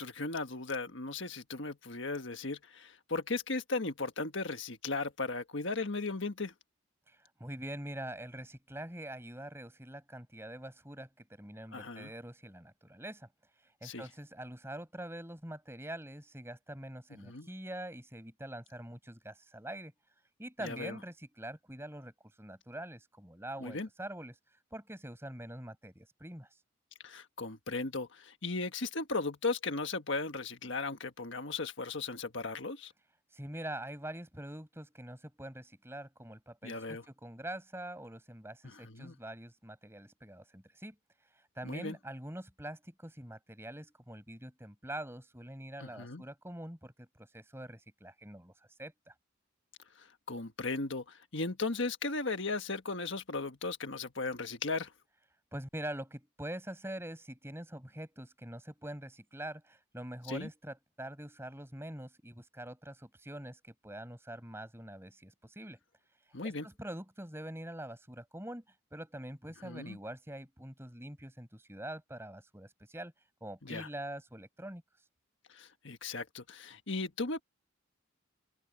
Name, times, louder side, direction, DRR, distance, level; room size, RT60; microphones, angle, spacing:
voice 1, 0.0-6.5 11.7-12.1 13.8-14.0 17.2-17.5 20.6-21.0 23.6-23.9 27.0-32.9 36.6-37.0 38.6-39.1 41.6-42.0 45.8-46.2 50.0-54.9 60.3-60.5 66.3-66.7 69.6-70.0 73.6-73.9 75.5-77.4, left 3 dB, 60° left, 1.6 m, -37 dB
voice 2, 7.1-19.9 20.4-24.4 24.7-26.6 33.3-49.1 55.5-65.8 66.1-73.1 73.4-74.8, right 1 dB, 10° right, 7.8 m, -45 dB
open air
head